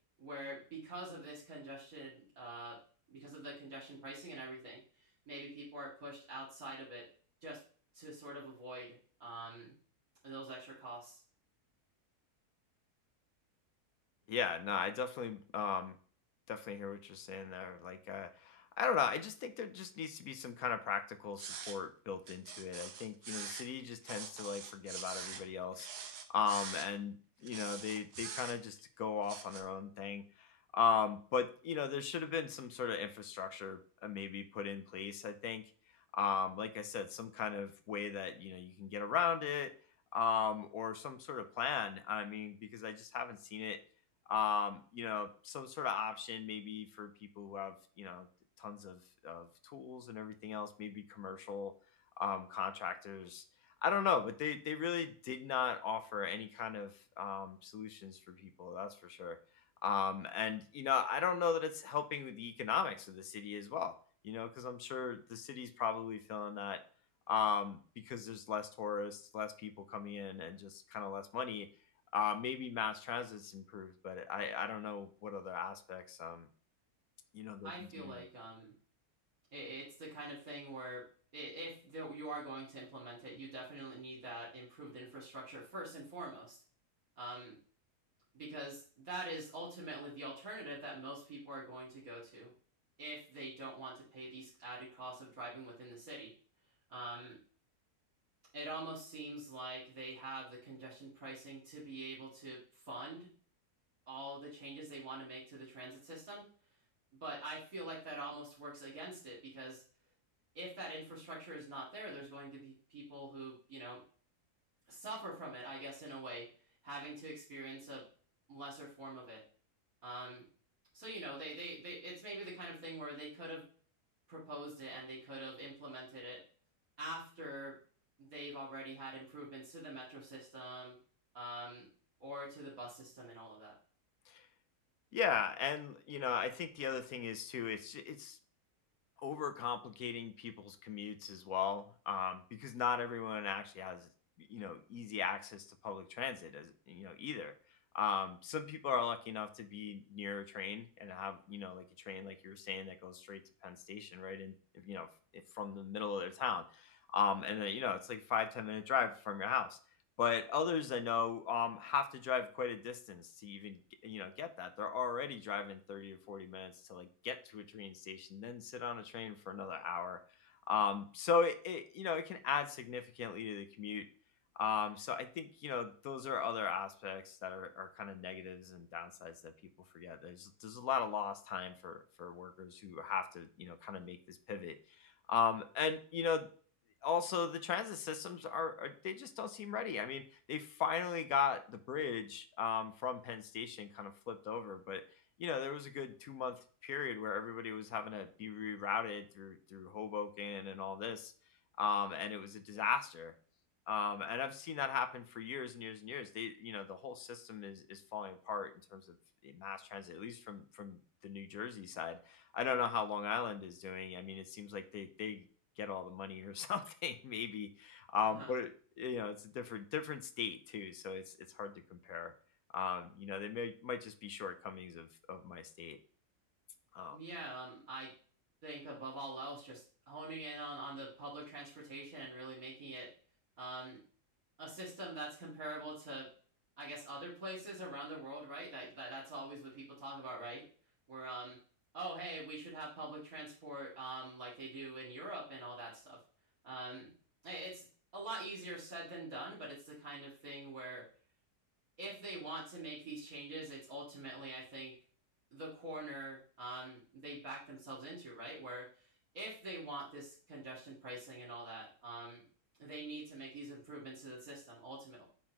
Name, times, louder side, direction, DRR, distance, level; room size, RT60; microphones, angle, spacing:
voice 1, 0.2-2.8 3.1-7.1 7.4-7.6 7.9-9.7 10.2-11.2 77.6-78.7 79.5-81.0 81.3-86.6 87.2-87.5 88.3-92.5 93.0-96.3 96.9-97.4 98.5-102.6 102.8-103.3 104.1-106.5 107.2-109.8 110.5-114.0 114.9-116.5 116.8-118.0 118.5-119.4 120.0-120.4 120.9-123.6 124.3-126.4 127.0-127.7 128.2-131.0 131.3-131.8 132.2-133.7 218.2-218.5 227.1-228.1 228.6-233.1 233.6-234.0 234.6-236.3 236.8-240.6 241.1-241.6 241.9-246.2 246.6-247.1 247.4-247.9 248.1-251.0 252.0-254.9 255.5-259.1 259.3-262.4 262.8-265.2, right 1 dB, 60° right, -8 dB, 2.6 m, -45 dB
voice 2, 14.3-16.0 16.5-27.2 27.4-35.6 36.1-39.7 40.1-43.8 44.3-48.3 48.6-51.7 52.2-53.4 53.8-56.9 57.2-59.4 59.8-63.9 64.2-66.8 67.3-71.7 72.1-76.5 77.3-78.2 134.3-134.5 135.1-138.4 139.2-144.1 144.4-147.5 147.9-155.1 155.3-159.8 160.2-174.1 174.6-179.5 179.9-186.5 187.0-190.2 190.5-195.0 195.4-196.6 196.8-201.3 201.8-203.3 203.9-209.2 209.4-215.4 215.8-221.2 221.5-222.3 222.7-226.0 226.9-227.2, left 7 dB, 70° left, 10 dB, 1.1 m, -38 dB
sound 1, 21.4-21.8 22.3-23.7 24.0-25.4 25.8-26.9 27.5-28.8 29.2-29.6, right 7 dB, 80° right, 1.3 m, -45 dB
8.5 x 3.9 x 3.0 m, 0.42 s
omnidirectional pair, 1.7 m